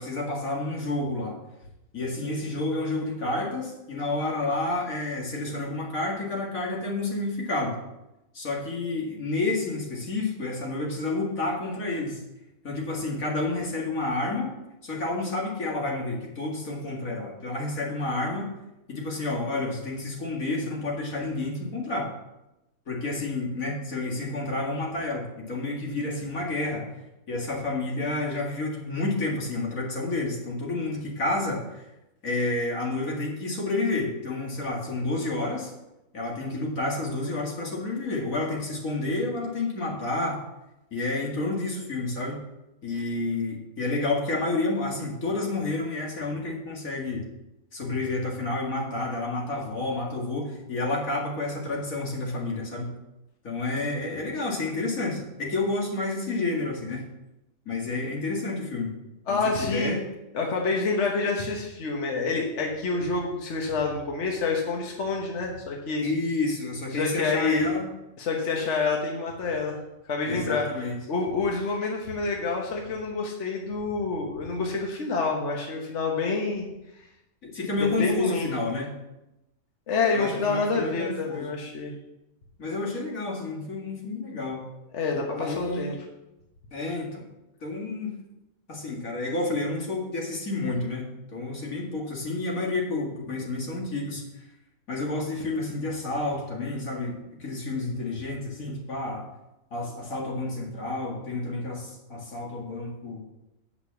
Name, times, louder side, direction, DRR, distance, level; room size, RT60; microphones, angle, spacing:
voice 1, 0.0-1.4 1.9-7.8 8.3-12.2 12.6-14.5 14.8-18.5 18.9-22.1 22.9-26.9 27.3-31.9 32.2-35.7 36.1-40.4 40.9-42.4 42.8-47.2 47.7-52.9 53.4-57.1 57.7-58.9 59.3-60.1 66.0-67.9 70.2-71.0 77.4-78.9 80.1-81.5 82.6-84.6 85.3-86.0 86.7-87.3 87.6-88.1 88.7-91.1 91.3-94.2 94.9-99.3 99.7-103.2, left 2 dB, 85° left, -1 dB, 2.4 m, -30 dB
voice 2, 59.3-60.0 60.3-66.0 66.9-67.7 68.2-69.8 70.1-76.7 77.8-78.5 79.9-81.9 84.9-85.9, left 4 dB, 60° left, 0 dB, 1.5 m, -27 dB
8.4 x 5.8 x 6.9 m, 0.92 s
omnidirectional pair, 1.4 m